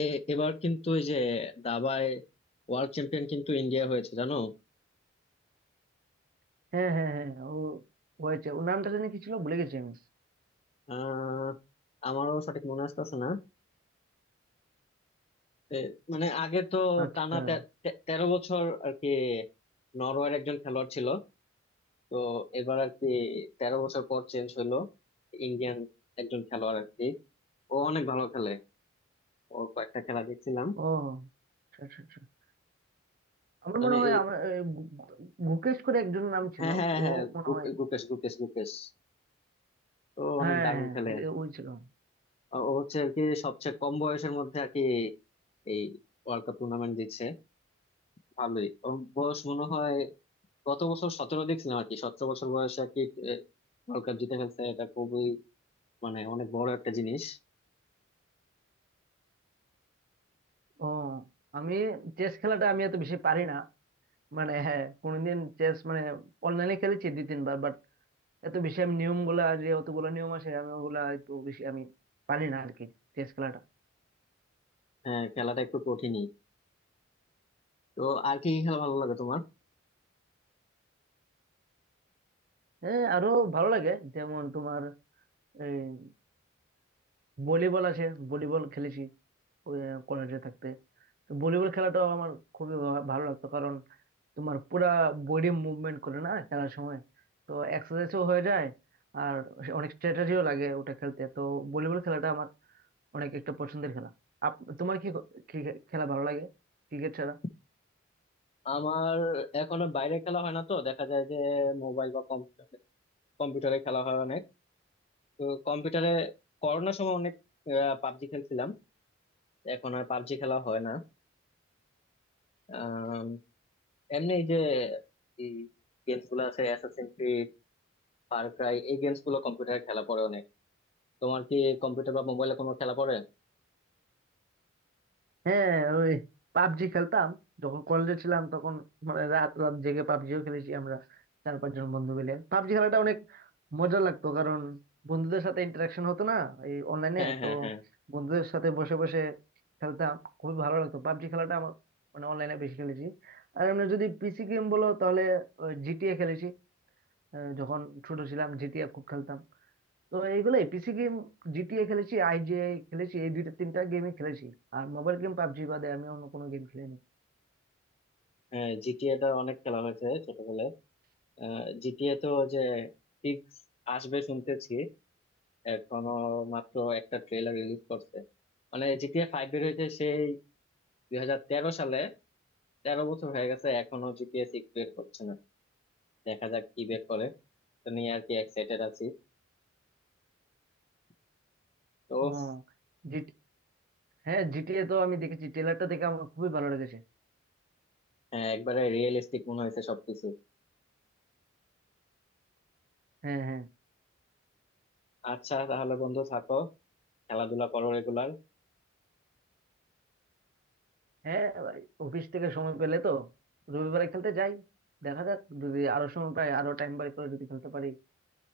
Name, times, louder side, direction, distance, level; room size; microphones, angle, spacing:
voice 1, 0.0-2.2 2.7-4.5 10.9-11.6 12.0-13.4 15.7-19.4 19.9-21.2 22.1-24.9 25.3-25.9 26.2-27.1 27.7-28.6 29.5-30.7 33.8-34.2 36.6-38.9 40.2-41.2 42.5-45.1 45.7-46.0 46.3-47.3 48.4-50.1 50.7-53.4 53.9-55.4 56.0-57.4 75.0-76.3 78.0-79.4 108.7-112.4 113.4-114.4 115.4-116.3 116.6-117.3 117.7-118.7 119.6-121.0 122.7-123.4 124.1-125.0 125.4-125.7 126.1-127.5 128.3-130.4 131.2-133.2 147.2-147.8 168.5-170.7 171.4-172.9 173.2-173.4 173.9-174.9 175.6-178.2 178.7-180.4 181.1-182.1 182.8-185.4 186.3-187.3 187.9-189.1 192.1-192.3 198.3-200.0 200.2-200.3 205.2-206.7 207.3-208.4, left 3 dB, 30° left, 0.4 m, -31 dB
voice 2, 6.7-7.8 8.2-10.0 17.0-17.6 30.8-31.3 31.8-32.2 33.6-37.7 40.4-41.8 60.8-61.2 61.5-63.7 64.3-67.8 68.4-71.9 72.3-72.9 73.2-73.6 82.8-84.9 85.5-86.1 87.4-89.1 89.7-90.8 91.3-93.8 94.4-97.0 97.5-98.7 99.1-102.5 103.1-104.1 104.4-105.2 105.5-106.5 106.9-107.4 135.4-136.2 136.5-137.4 137.6-141.0 141.5-143.4 143.7-144.8 145.0-147.7 148.1-149.3 149.8-151.7 152.1-156.5 157.3-159.4 160.1-167.0 192.2-192.6 193.0-193.2 194.3-197.0 203.2-203.7 211.2-213.3 213.7-214.6 215.0-218.0, right 4 dB, 45° right, 0.5 m, -31 dB
10.5 x 4.2 x 3.1 m
head